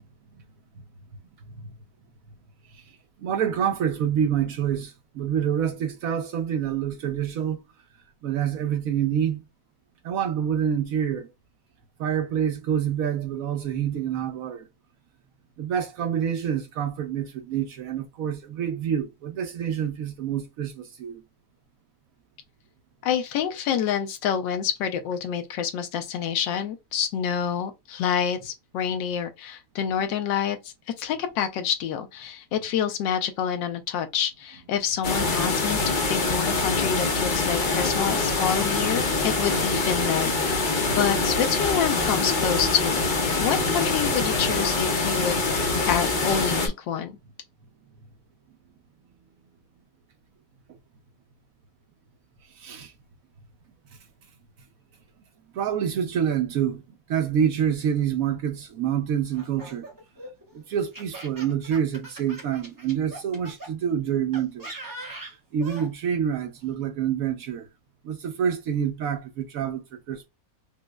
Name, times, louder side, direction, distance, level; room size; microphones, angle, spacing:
voice 1, 3.2-7.6 8.2-9.4 10.0-11.3 12.0-14.7 15.6-21.2 40.7-41.0 52.5-52.9 55.5-56.8 57.1-59.9 60.5-64.7 65.5-67.7 68.0-70.3, right 8 dB, 70° right, 0.8 m, -27 dB
voice 2, 23.0-43.0 43.4-45.4 45.9-47.2, left 8 dB, 80° left, 1.3 m, -27 dB
sound 1, 35.0-46.7, left 3 dB, 55° left, 0.5 m, -24 dB
Laughter, 59.3-63.7 64.3-65.9, right 2 dB, 25° right, 0.4 m, -41 dB
5.0 x 2.0 x 2.2 m
omnidirectional pair, 2.0 m